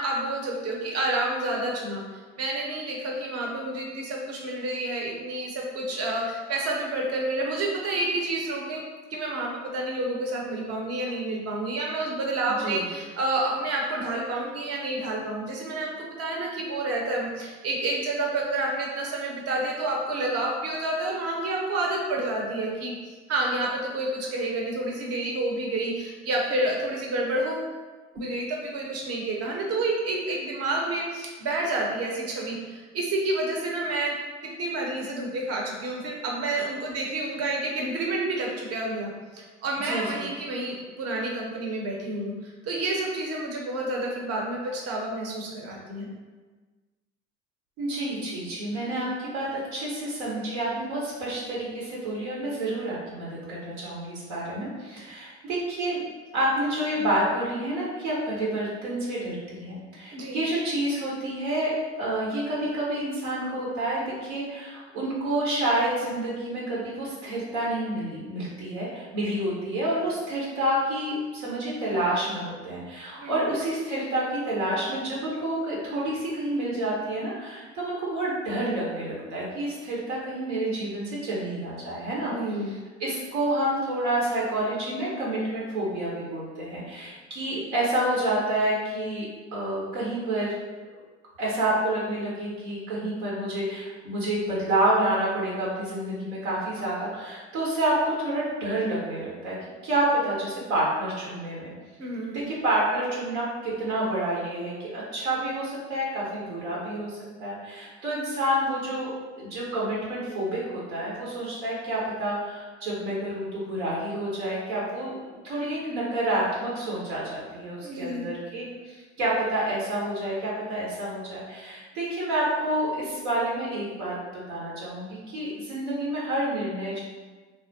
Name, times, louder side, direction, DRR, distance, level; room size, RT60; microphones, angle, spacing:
voice 1, 0.0-8.8 9.1-22.9 23.3-27.7 28.1-34.1 34.6-46.1 60.1-60.4 73.2-73.4 82.2-82.7 102.0-102.4 117.8-118.3, right 2 dB, 45° right, -1 dB, 0.8 m, -29 dB
voice 2, 39.8-40.1 47.8-56.0 56.3-90.5 91.4-99.6 99.8-101.7 102.3-124.2 124.5-127.0, right 1 dB, 75° right, -5 dB, 0.9 m, -29 dB
3.3 x 2.0 x 2.6 m, 1.3 s
hypercardioid pair, 65°, 34 cm